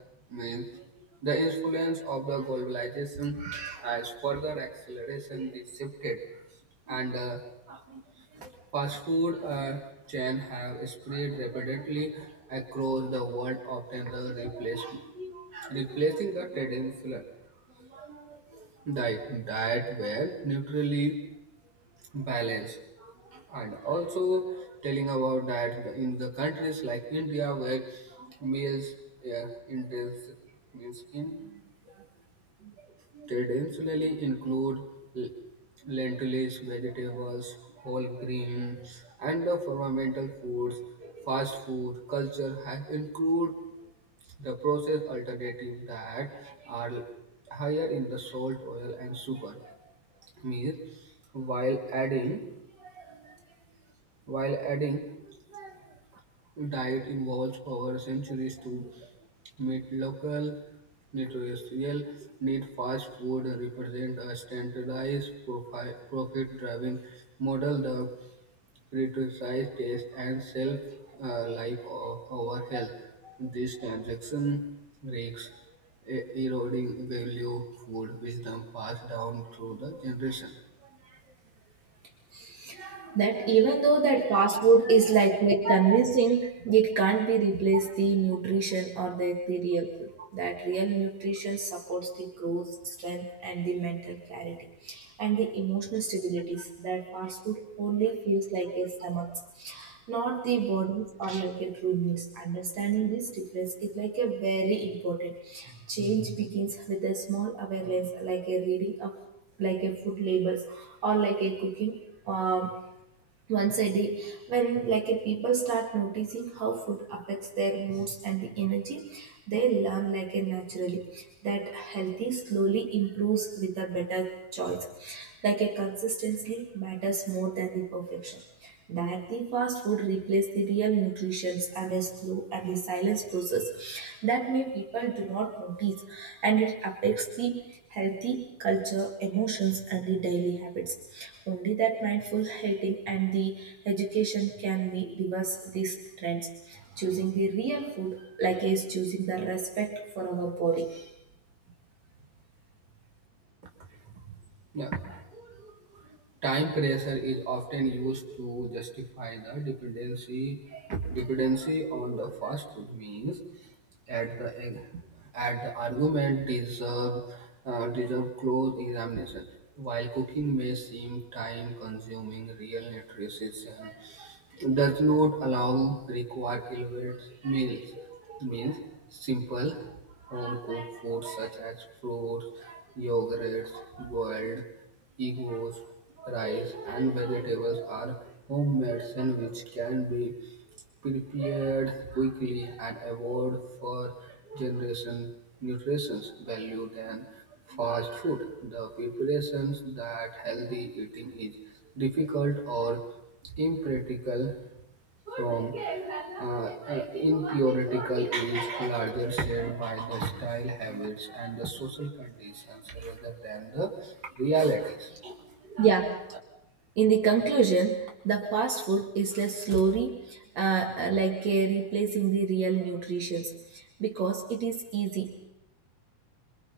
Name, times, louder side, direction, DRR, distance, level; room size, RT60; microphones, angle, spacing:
voice 1, 0.3-6.2 6.9-9.8 10.1-17.3 17.8-21.2 22.1-28.9 29.2-30.2 30.7-31.4 32.8-32.9 33.1-34.8 35.1-35.3 35.8-43.6 44.4-47.0 47.5-49.7 50.4-50.8 51.3-52.4 54.3-55.9 56.6-59.1 59.6-60.6 61.1-68.1 68.9-72.9 73.2-74.6 75.0-75.8 76.0-80.5 85.7-85.8 101.3-101.4 154.7-156.0 156.4-163.4 164.1-164.8 165.3-169.4 169.8-178.8 179.1-180.0 180.2-184.7 185.2-185.8 186.2-195.3 195.6-197.3 197.7-201.6 202.0-203.0 203.4-204.6 205.3-215.9, right 2 dB, 35° right, 0 dB, 3.7 m, -32 dB
voice 2, 52.8-53.3 58.7-58.9 72.7-72.8 82.3-99.3 99.5-109.2 109.6-112.0 112.3-112.8 113.5-151.1 215.8-216.2 217.0-225.4, right 5 dB, 60° right, 1 dB, 3.4 m, -28 dB
27.0 x 24.5 x 5.8 m, 0.80 s
omnidirectional pair, 3.5 m